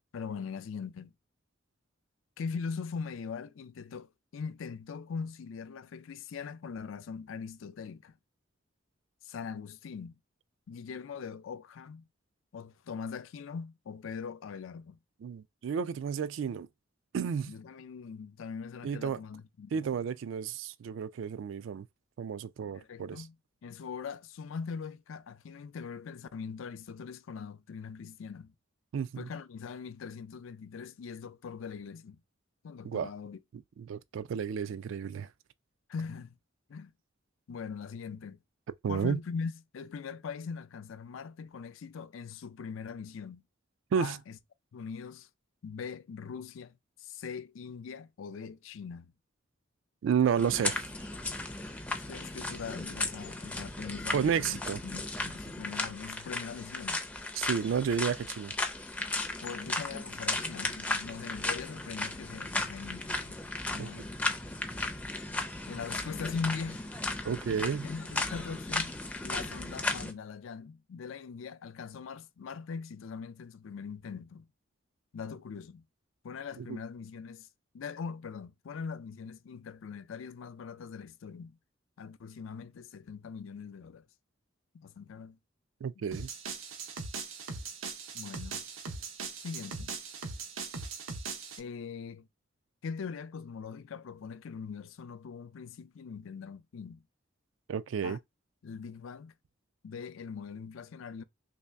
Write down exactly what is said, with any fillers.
Pero bueno, la siguiente. ¿Qué filósofo medieval intentó, intentó conciliar la fe cristiana con la razón aristotélica? ¿San Agustín, Guillermo de Ockham, o Tomás de Aquino, o Pedro Abelardo? Mm, Yo digo que Tomás de Aquino. Yo también, también me suena que Y era Tomás, Tomás de sí, Aquino. Tomás de Aquino es, yo creo que debe ser muy fam- famoso por, por eso. Perfecto. En su obra Suma Teológica, Aquino integró el pensamiento de Aristóteles con la doctrina cristiana. Fue canonizado en mil trescientos veintitrés y es doctor de la iglesia. Un Wow, doctorado. doctor de la iglesia, increíble. Bueno, la siguiente. ¿Cuál fue el Ujú. primer, el primer país en alcanzar Marte con éxito en su primera misión? A, Estados Unidos, B, Rusia, C, India o D, China. No lo sé. Es que esta está, está, está Con teorizada. éxito. Como en su primera misión. Sí, no, yo diría que China. Pues yo también apostaría a China. No sé, me podría sorprender que sea, que sea India. Y la respuesta es India. Ok. En dos mil catorce, la sonda Mangalyaan de la India alcanzó Mars- Marte exitosamente en su primer intento. Dato curioso. Fue una de las primeras misiones, de, oh, perdón, fue una de las misiones interplanetarias más baratas de la historia. Aproximadamente setenta millones de dólares. Bastante barato. Ok. Bueno, siguiente. Eh, ¿qué teoría cosmológica propone que el universo no tuvo un principio ni tendrá un fin? Ok. A, el Big Bang. B, el modelo inflacionario.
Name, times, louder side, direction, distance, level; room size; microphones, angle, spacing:
voice 1, 0.1-1.1 2.4-8.2 9.2-10.2 10.7-12.0 12.5-15.0 17.5-19.8 22.7-23.4 23.6-28.5 29.2-32.2 32.6-33.4 35.9-36.4 36.7-36.9 37.5-38.4 38.9-43.4 44.0-44.4 44.7-45.3 45.6-49.1 52.0-57.0 59.4-63.4 63.7-64.1 65.7-66.8 67.8-69.0 69.2-74.5 75.1-75.8 76.2-77.5 77.7-81.6 82.0-84.0 84.7-85.4 88.1-88.6 89.4-90.0 91.6-92.3 92.8-97.0 98.0-98.2 98.6-99.3 99.8-101.2, left 5 dB, 80° left, 0.4 m, -41 dB
voice 2, 15.2-16.7 17.1-17.5 18.8-19.2 19.7-21.9 22.2-23.2 28.9-29.3 32.8-33.1 33.8-35.3 38.8-39.2 43.9-44.2 50.0-50.8 54.1-54.8 57.4-58.5 63.8-63.9 67.3-67.9 76.6-76.8 85.8-86.3 97.7-98.2, right 7 dB, 70° right, 0.3 m, -31 dB
sound 1, 50.4-70.1, left 2 dB, 5° left, 0.4 m, -35 dB
sound 2, 86.1-91.6, right 4 dB, 90° right, 0.7 m, -40 dB
3.1 x 2.7 x 3.3 m
head